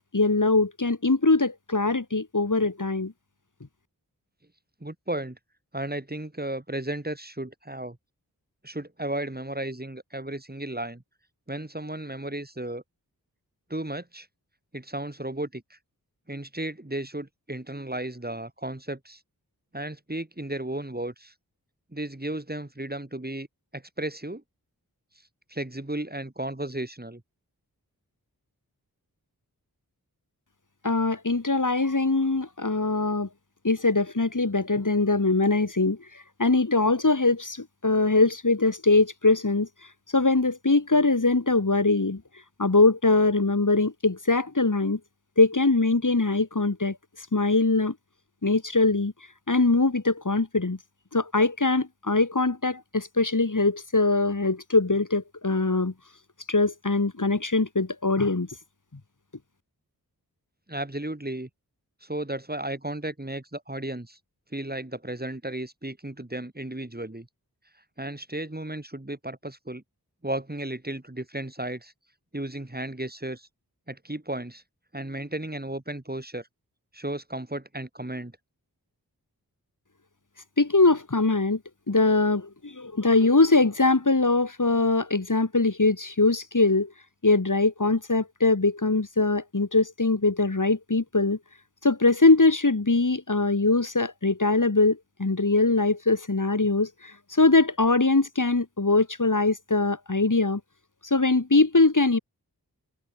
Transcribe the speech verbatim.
allowed can improve the clarity over a time. Good point. And I think uh, presenters should have should avoid memorizing every single line. When someone memorizes uh, too much, it sounds robotic. Instead, they should internalize the concepts and speak in their own words. This gives them freedom to be expressive, flexible, and conversational. Uh, internalizing uh, is uh, definitely better than the memorizing, and it also helps uh, helps with the stage presence. So when the speaker isn't uh, worried about uh, remembering exact lines, they can maintain eye contact, smile uh, naturally, and move with the confidence. So I can eye contact especially helps uh, helps to build a uh, stress and connection with the audience. Absolutely. So that's why eye contact makes the audience feel like the presenter is speaking to them individually. And stage movement should be purposeful, walking a little to different sides, using hand gestures at key points, and maintaining an open posture shows comfort and command. Speaking of command, the the use example of uh, example huge huge skill. A dry concept uh, becomes uh, interesting with the right people. So presenter should be uh, use uh, retailable and real life uh, scenarios so that audience can virtualize the idea. So when people can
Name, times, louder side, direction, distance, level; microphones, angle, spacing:
voice 1, 0.1-3.1 30.8-33.3 33.6-36.0 36.4-39.7 40.1-42.2 42.6-45.0 45.4-47.0 47.3-47.9 48.4-49.1 49.5-50.8 51.1-55.9 56.5-58.5 80.6-81.6 81.9-86.9 87.2-91.4 91.8-100.6 101.1-102.2, left 3 dB, 55° left, 6.1 m, -22 dB
voice 2, 4.8-5.4 5.7-8.0 8.6-11.0 11.5-12.8 13.7-14.3 14.7-15.8 16.3-19.2 19.7-21.3 21.9-23.5 23.7-24.4 25.5-27.2 60.7-61.5 62.0-64.2 64.5-67.3 68.0-69.8 70.2-71.9 72.3-73.5 73.9-74.6 74.9-76.5 76.9-78.4, right 1 dB, 25° right, 7.9 m, -34 dB
wide cardioid pair, 45°, 37 cm